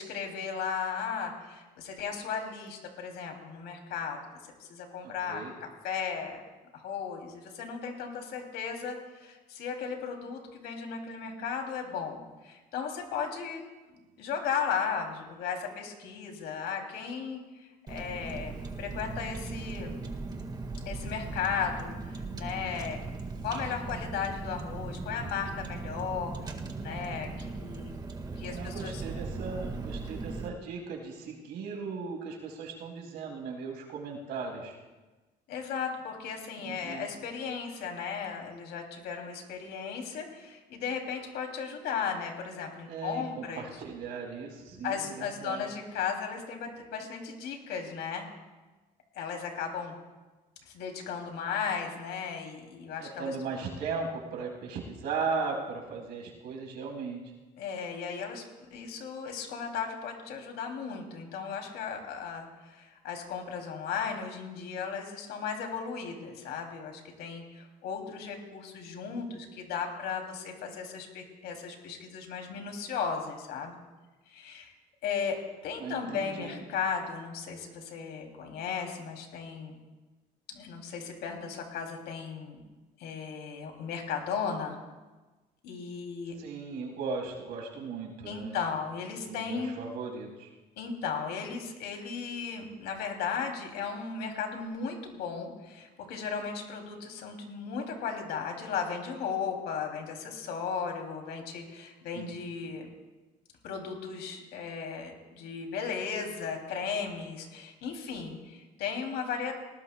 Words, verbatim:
escrever lá, você tem a sua lista, por exemplo, no mercado, você precisa comprar okay. café, arroz, e você não tem tanta certeza se aquele produto que vende naquele mercado é bom. Então você pode jogar lá, jogar essa pesquisa, ah, quem é, frequenta esse, esse mercado, né? Qual a melhor qualidade do arroz, qual é a marca melhor, né? Que, que as pessoas... Gostei dessa, gostei dessa dica de seguir o que as pessoas estão dizendo, né? Ver os comentários. Exato, porque assim, é a experiência, né? Eles já tiveram uma experiência e de repente pode te ajudar, né? Por exemplo, em é, compras, compartilhar isso, sim, as, as donas de casa, elas têm bastante dicas, né? Elas acabam se dedicando mais, né? E, e eu acho que elas tendo mais tempo para pesquisar, para fazer as coisas realmente. É, e aí elas, isso, esses comentários podem te ajudar muito. Então eu acho que a, a as compras online, hoje em dia, elas estão mais evoluídas, sabe? Eu acho que tem outros recursos juntos que dá para você fazer essas, essas pesquisas mais minuciosas, sabe? É, tem também mercado, não sei se você conhece, mas tem, não sei se perto da sua casa tem é, o Mercadona. E... Sim, eu gosto, gosto muito. Então, né? Eles têm... Meus favoritos. Então, eles, ele, na verdade, é um mercado muito bom, porque geralmente os produtos são de muita qualidade. Lá vende roupa, vende acessório, vende, vende produtos é, de beleza, cremes, enfim, tem uma variedade,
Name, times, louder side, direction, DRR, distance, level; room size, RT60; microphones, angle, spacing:
voice 1, 0.0-4.2 4.6-6.4 6.7-13.6 14.2-20.0 20.8-29.0 35.5-43.7 44.8-48.3 49.1-50.0 50.6-53.3 57.6-58.4 58.7-73.8 74.3-74.7 75.0-75.4 75.6-79.8 80.5-82.6 83.0-84.7 85.6-86.4 88.3-89.8 90.8-102.9 103.6-109.5, left 6 dB, 80° left, 2 dB, 2.8 m, -36 dB
voice 2, 5.0-5.5 28.5-34.8 36.6-37.1 42.9-45.6 53.0-57.2 75.8-76.7 86.4-88.6 89.2-90.5 102.1-102.3, right 4 dB, 85° right, 0 dB, 3.9 m, -37 dB
Car, 17.9-30.5, right 3 dB, 25° right, 1.5 m, -38 dB
19.5 x 19.0 x 2.2 m, 1.2 s
cardioid pair, 110°, 17 cm